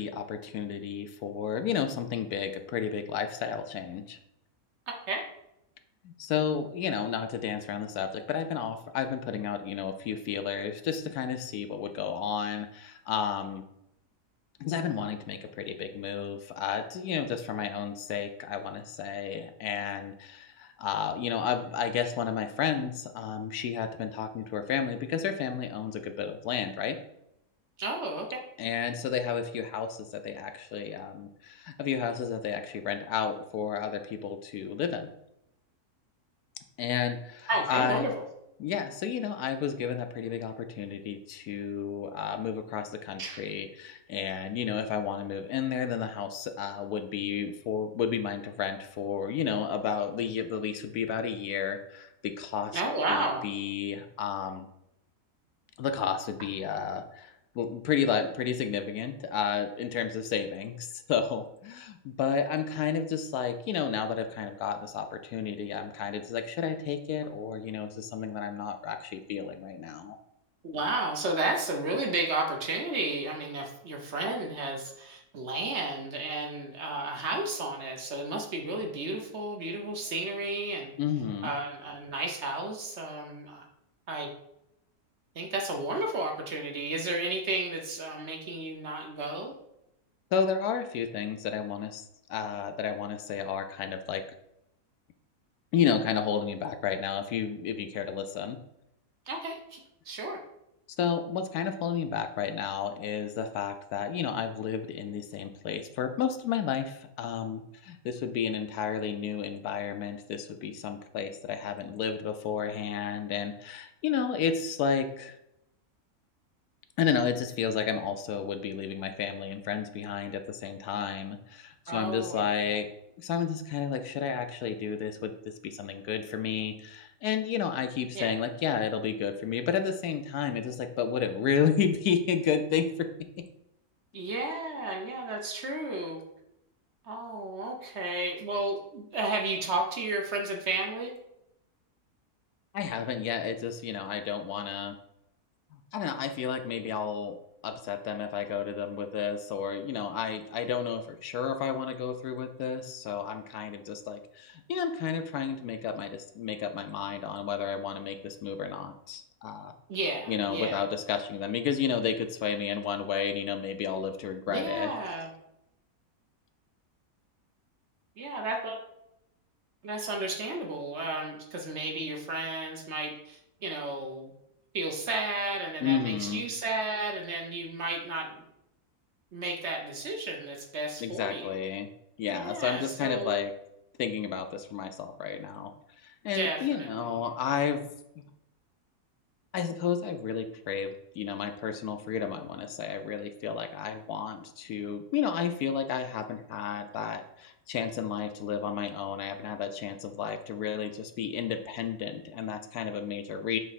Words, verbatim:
the opportunity for, you know, something big, a pretty big lifestyle change. Okay. So, you know, not to dance around the subject, but I've been off, I've been putting out, you know, a few feelers just to kind of see what would go on. Um, because I've been wanting to make a pretty big move, uh, to, you know, just for my own sake, I want to say. And, uh, you know, I, I guess one of my friends, um, she had been talking to her family because her family owns a good bit of land, right? Oh, okay. And so they have a few houses that they actually, um, a few houses that they actually rent out for other people to live in. And Oh, sounds I, wonderful. yeah, so you know, I was given a pretty big opportunity to uh, move across the country, and you know, if I want to move in there, then the house uh, would be for would be mine to rent for you know about the year. The lease would be about a year. The cost Oh, would wow. be um, the cost would be uh, well, pretty li- pretty significant uh, in terms of savings. So, but I'm kind of just like, you know, now that I've kind of got this opportunity, I'm kind of just like, should I take it, or you know, is this something that I'm not actually feeling right now? Wow. So that's a really big opportunity. I mean, if your friend has land and uh, a house on it, so it must be really beautiful, beautiful scenery and Mm-hmm. uh, a nice house. Um, I think that's a wonderful opportunity. Is there anything that's uh, making you not go? So there are a few things that I want to uh, that I want to say are kind of like, you know, kind of holding me back right now. If you if you care to listen. Okay, sure. So what's kind of holding me back right now is the fact that, you know, I've lived in the same place for most of my life. Um, this would be an entirely new environment. This would be some place that I haven't lived beforehand. And, you know, it's like, I don't know, it just feels like I'm also would be leaving my family and friends behind at the same time. So I'm just Oh, okay. like, so I'm just kind of like, should I actually do this? Would this be something good for me? And you know, I keep Yeah. saying like, yeah, it'll be good for me, but at the same time, it's just like, but would it really be a good thing for me? Yeah, yeah, that's true. Oh, okay. Well, uh, have you talked to your friends and family? I haven't yet. It's just, you know, I don't want to. I don't know. I feel like maybe I'll upset them if I go to them with this, or you know, I I don't know for sure if I want to go through with this. So I'm kind of just like, you know, I'm kind of trying to make up my just make up my mind on whether I want to make this move or not. Uh, Yeah, you know, yeah, without discussing them, because you know they could sway me in one way, and you know maybe I'll live to regret it. yeah, yeah. That's a- that's understandable. Um, because maybe your friends might, you know, feel sad, and then that makes you Hmm. sad, and then you might not make that decision that's best for you. Exactly. Yeah. So I'm Yeah. just kind of So like thinking about this for myself right now, and you definitely. know, I've I suppose I really crave, you know, my personal freedom. I want to say I really feel like I want to, you know, I feel like I haven't had that chance in life to live on my own. I haven't had that chance of life to really just be independent, and that's kind of a major reason.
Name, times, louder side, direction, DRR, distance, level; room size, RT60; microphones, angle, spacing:
voice 1, 0.0-4.2 6.0-13.6 14.6-27.0 28.6-35.1 36.8-38.1 38.6-52.8 53.1-54.7 55.8-57.3 57.5-70.2 81.0-81.5 90.3-94.2 95.7-98.6 101.0-115.3 117.0-122.9 123.2-125.3 125.6-133.3 142.7-145.0 145.7-147.4 147.6-159.7 160.3-164.9 175.8-176.4 181.0-181.9 182.2-183.5 184.0-185.7 186.0-187.8 189.5-203.6, left 7 dB, 80° left, 8 dB, 1.1 m, -32 dB
voice 2, 4.9-5.2 27.8-28.4 37.5-38.1 43.2-43.4 52.7-53.4 70.6-80.9 81.4-83.7 84.1-84.3 85.3-89.5 99.3-100.4 121.9-122.8 128.1-128.3 134.1-136.2 137.0-141.1 159.9-160.8 164.5-165.3 168.2-168.8 169.8-174.3 174.7-178.4 179.3-181.6 182.3-183.5 186.3-186.9, right 2 dB, 50° right, 2 dB, 1.1 m, -33 dB
7.1 x 3.3 x 4.1 m, 0.81 s
omnidirectional pair, 1.6 m